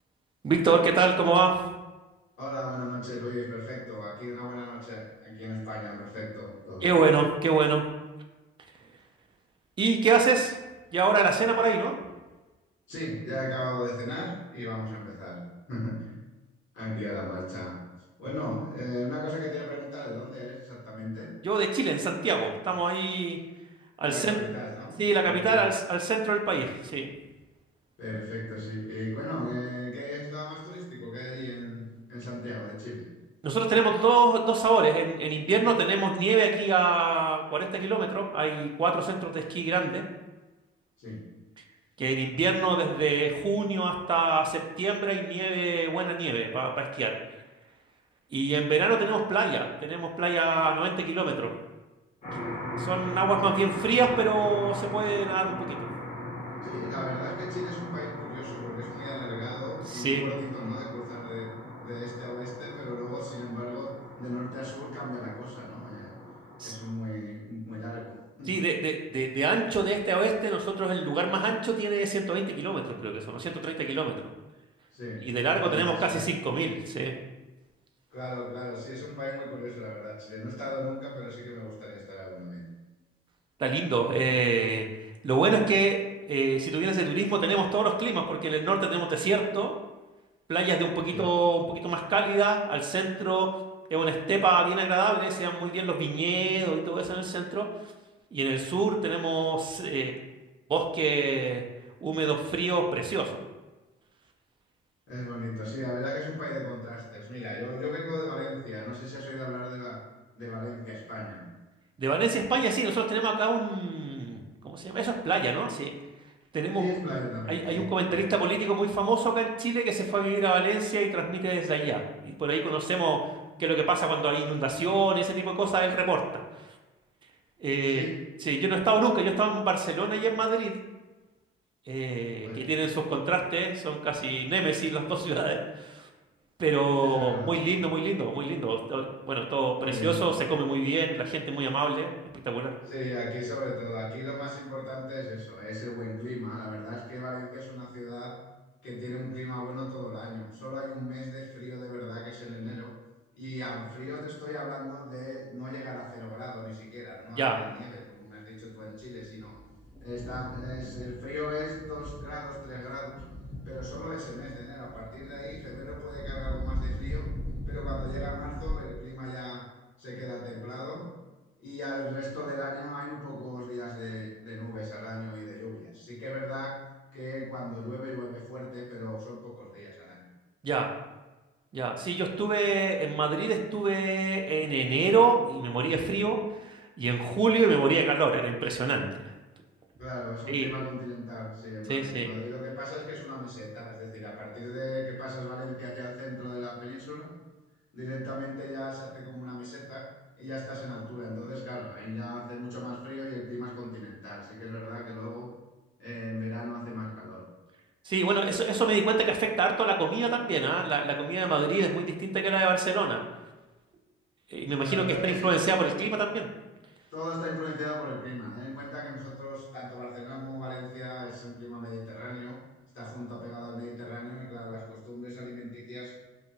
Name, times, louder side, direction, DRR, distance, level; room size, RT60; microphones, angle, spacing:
voice 1, 0.4-1.6 6.8-7.8 9.8-10.6 10.9-11.9 21.4-23.4 24.0-24.4 25.0-27.1 33.4-40.0 42.0-47.1 48.3-51.5 52.8-55.5 59.9-60.2 66.6-66.8 68.5-74.1 75.2-77.1 83.6-86.0 86.3-89.7 90.5-93.5 93.9-97.7 98.3-100.1 100.7-101.6 102.0-103.4 112.0-114.4 114.6-115.9 116.5-117.2 117.5-126.2 127.6-128.0 128.4-130.8 131.9-136.1 136.6-139.7 140.0-142.1 142.5-142.7 157.4-157.6 180.6-180.9 181.7-189.1 190.5-190.7 191.9-192.3 208.1-213.2 214.5-216.5, right 4 dB, 25° right, 3 dB, 0.3 m, -26 dB
voice 2, 2.4-7.0 12.9-15.4 15.7-16.1 16.7-17.8 18.2-21.3 24.0-25.0 25.2-25.7 28.0-33.0 41.0-41.3 56.6-61.5 61.8-66.1 66.6-68.6 74.9-76.2 78.1-82.6 91.1-91.2 105.1-110.0 110.4-111.5 116.7-118.3 127.9-128.2 132.4-132.7 137.0-137.9 139.7-140.3 142.8-148.4 148.8-152.9 153.3-159.6 160.0-163.2 163.6-167.3 167.7-169.7 170.0-171.1 171.6-176.9 177.1-180.3 190.0-197.3 197.9-200.1 200.4-205.5 206.0-207.4 214.8-215.5 217.1-222.6 222.9-226.2, left 1 dB, 70° left, -8 dB, 1.0 m, -37 dB
sound 1, 52.2-66.9, left 1 dB, 40° left, 1.0 m, -39 dB
Thunder, 159.0-168.7, equal, 10° left, 1.0 m, -38 dB
2.7 x 2.4 x 2.6 m, 1.1 s
cardioid pair, 90°, 20 cm